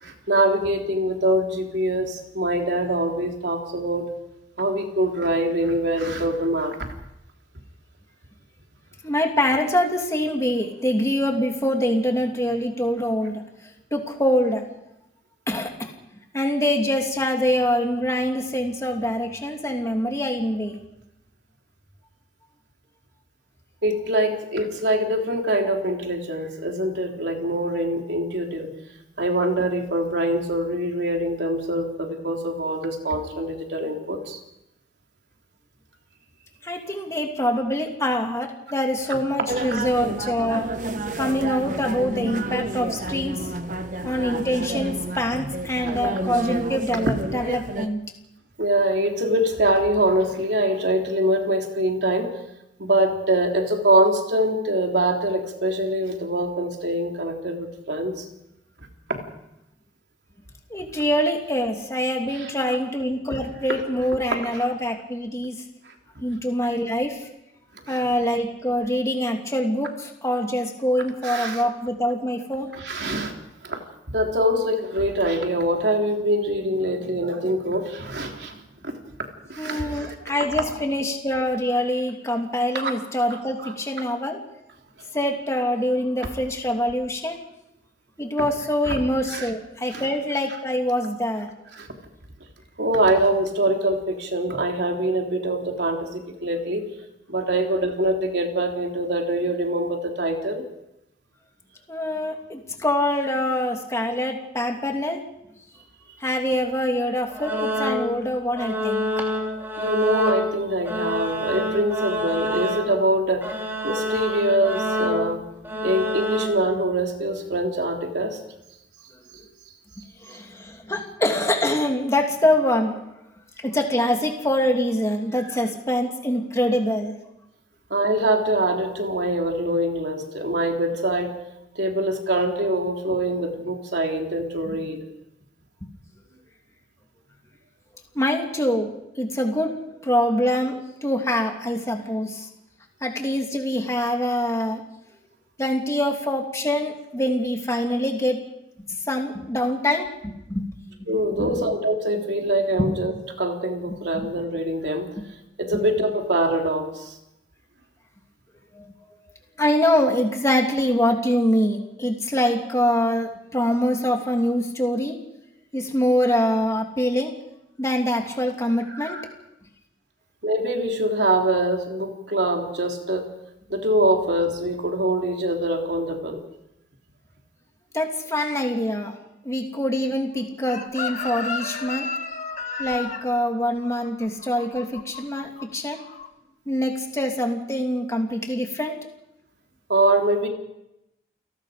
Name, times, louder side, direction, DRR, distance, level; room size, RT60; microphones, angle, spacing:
voice 1, 0.0-4.1 4.6-6.9 23.8-28.7 29.2-34.4 48.6-52.4 52.8-58.3 59.1-59.2 62.4-62.5 67.9-68.0 71.2-71.6 72.7-73.3 73.6-73.8 74.1-78.6 78.8-78.9 79.5-80.1 82.7-82.9 83.3-83.7 89.3-89.5 89.9-90.1 91.7-91.9 92.8-96.8 97.3-100.6 109.8-113.5 113.8-115.4 115.8-118.4 127.9-131.4 131.8-135.0 151.1-153.1 153.4-155.1 155.6-157.1 168.9-169.2 170.4-173.3 173.7-176.4 189.9-190.5, right 1 dB, 75° right, 2 dB, 3.5 m, -24 dB
voice 2, 9.0-13.4 13.9-14.7 15.5-15.9 16.3-20.8 36.6-40.7 41.1-43.5 44.0-48.0 60.7-65.6 66.2-67.3 67.9-72.7 79.6-84.4 85.1-87.4 88.2-91.5 101.9-105.2 106.2-109.1 120.2-123.0 123.6-127.1 134.7-134.8 138.1-138.9 139.2-139.7 140.0-142.5 143.0-144.8 145.6-148.4 148.9-150.7 151.0-151.1 151.4-151.6 152.8-152.9 154.1-154.3 155.7-155.8 158.7-158.9 159.6-165.2 165.7-167.3 167.8-169.2 177.9-179.1 179.4-182.1 182.8-186.0 186.7-189.0, left 1 dB, 15° left, 2 dB, 2.8 m, -24 dB
sound 1, 39.5-47.9, right 2 dB, 45° right, 1.2 m, -30 dB
sound 2, 107.3-108.3 108.6-113.1 113.4-116.5, left 1 dB, 10° right, 3.0 m, -27 dB
Chicken rooster, 180.7-185.6 185.9-186.3, left 5 dB, 40° left, 1.5 m, -32 dB
29.5 x 18.5 x 5.2 m, 0.87 s
head